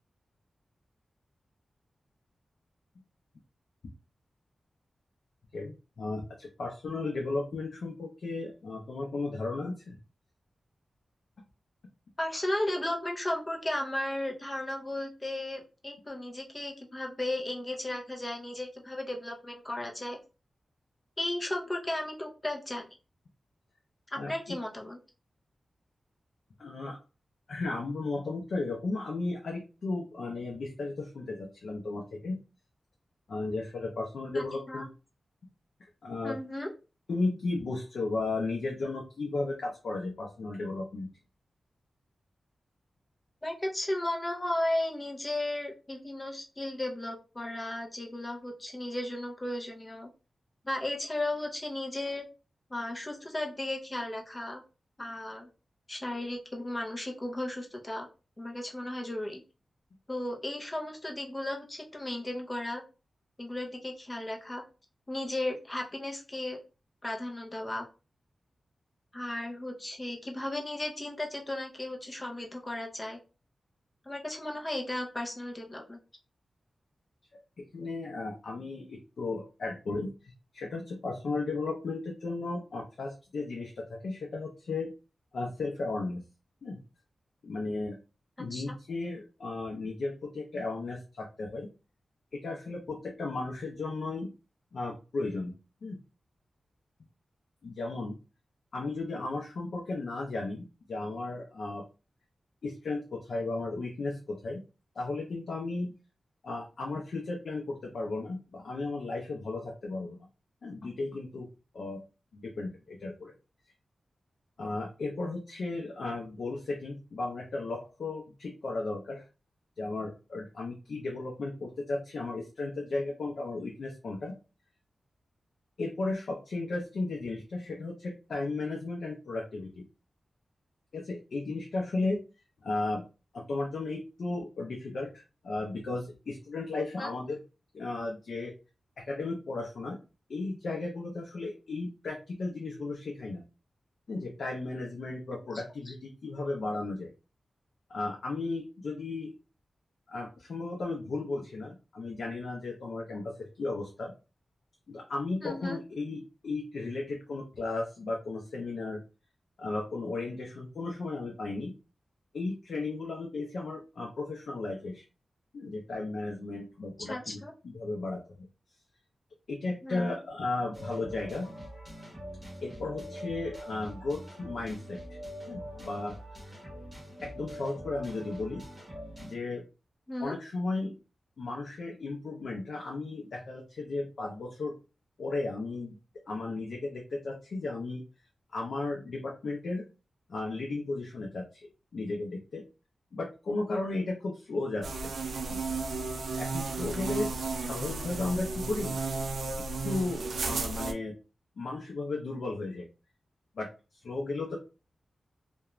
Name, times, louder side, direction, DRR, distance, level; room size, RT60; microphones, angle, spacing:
voice 1, 5.5-10.0 24.2-24.6 26.6-27.0 27.5-32.4 33.3-34.9 35.8-36.4 37.1-41.1 77.6-84.9 85.3-86.3 86.6-86.8 87.4-88.0 88.4-91.7 92.3-94.3 94.7-95.5 95.8-96.0 97.6-98.2 98.7-101.8 102.6-104.6 105.0-105.9 106.4-110.2 110.6-111.5 111.7-112.0 112.3-113.3 114.6-119.3 119.8-124.3 125.8-129.8 130.9-132.2 132.6-133.1 133.3-137.4 137.7-138.5 139.0-140.0 140.3-143.4 144.1-147.1 147.9-149.3 150.1-154.1 154.9-159.0 159.6-161.7 162.3-165.1 165.5-168.2 169.5-171.5 172.6-175.2 175.5-176.2 177.2-178.6 179.2-179.6 180.2-180.9 181.4-184.7 185.2-186.0 186.3-188.0 188.5-189.8 190.3-192.6 193.1-195.1 195.5-195.6 196.3-199.0 199.6-201.1 201.6-202.9 203.6-203.7 204.0-204.6, left 3 dB, 70° left, -1 dB, 0.5 m, -35 dB
voice 2, 12.2-20.2 21.2-22.8 24.1-25.0 34.3-34.9 36.2-36.7 43.4-50.1 50.6-52.2 52.7-54.6 55.0-55.5 55.9-58.1 58.4-59.4 60.1-62.8 63.4-64.6 65.1-66.6 67.0-67.8 69.1-73.2 74.1-76.0 88.4-88.6 137.0-137.1 145.5-145.9 155.4-155.8 167.0-167.5 169.8-170.2 180.1-180.3, left 1 dB, 20° left, 0 dB, 0.5 m, -35 dB
sound 1, 170.7-179.4, equal, ahead, 1.1 m, -43 dB
sound 2, 194.8-200.9, right 3 dB, 90° right, 0.3 m, -33 dB
2.3 x 2.2 x 2.9 m, 0.32 s
wide cardioid pair, 150°, 0 cm